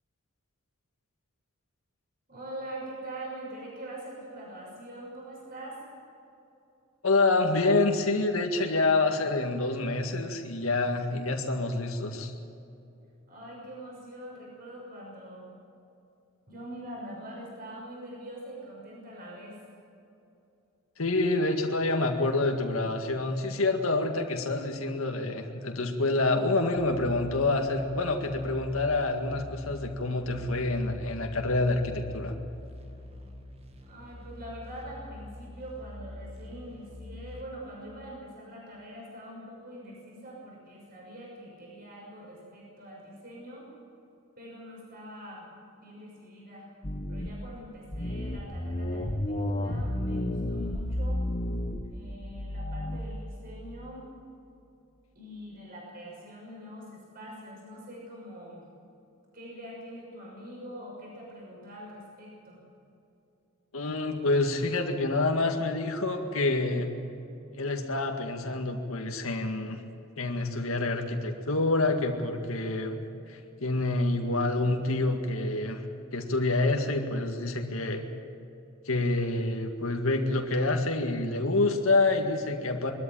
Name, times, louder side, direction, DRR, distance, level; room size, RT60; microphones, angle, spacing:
voice 1, 2.3-5.8 13.3-15.5 16.5-19.6 33.9-43.7 44.4-45.5 45.8-46.7 47.1-51.3 51.9-54.1 55.1-58.7 59.3-62.6, right 1 dB, 45° right, -3 dB, 6.3 m, -43 dB
voice 2, 7.0-12.3 21.0-32.3 63.7-66.9 67.6-69.8 70.2-75.8 76.1-78.0 78.9-82.9, left 2 dB, 90° left, 3 dB, 2.0 m, -27 dB
sound 1, 26.8-37.4, left 1 dB, 30° right, 1.7 m, -44 dB
sound 2, 46.8-47.5 47.9-53.0, left 1 dB, 30° left, 1.2 m, -32 dB
23.0 x 13.5 x 9.0 m, 2.8 s
head